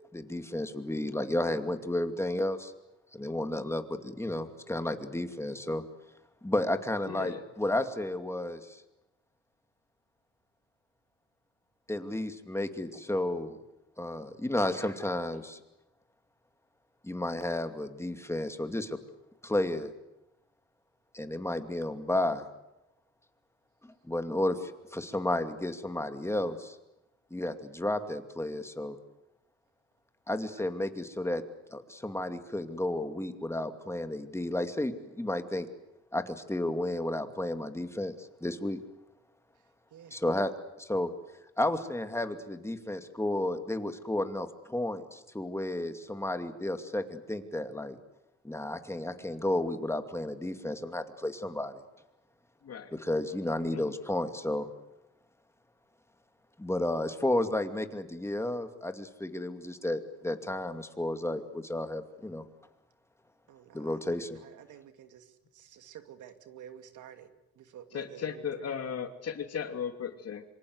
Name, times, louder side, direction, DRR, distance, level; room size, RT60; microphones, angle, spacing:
voice 1, 0.1-2.7 3.1-5.8 6.4-8.8 11.9-13.6 14.0-15.6 17.0-19.0 19.4-19.9 21.1-22.5 23.8-26.8 27.3-29.0 30.3-31.4 31.7-35.7 36.1-38.8 40.1-40.5 40.8-41.1 41.6-48.0 48.4-51.8 52.9-54.7 56.6-62.4 63.7-64.4, left 1 dB, 10° left, 7 dB, 2.5 m, -32 dB
voice 2, 7.1-7.4 52.6-52.9 53.7-53.8 67.9-70.4, left 7 dB, 55° left, 7 dB, 2.7 m, -36 dB
voice 3, 63.5-65.3 65.5-67.3 67.6-68.4, right 10 dB, 80° right, 8 dB, 2.5 m, -50 dB
26.0 x 24.0 x 8.1 m, 0.94 s
cardioid pair, 90°, 30 cm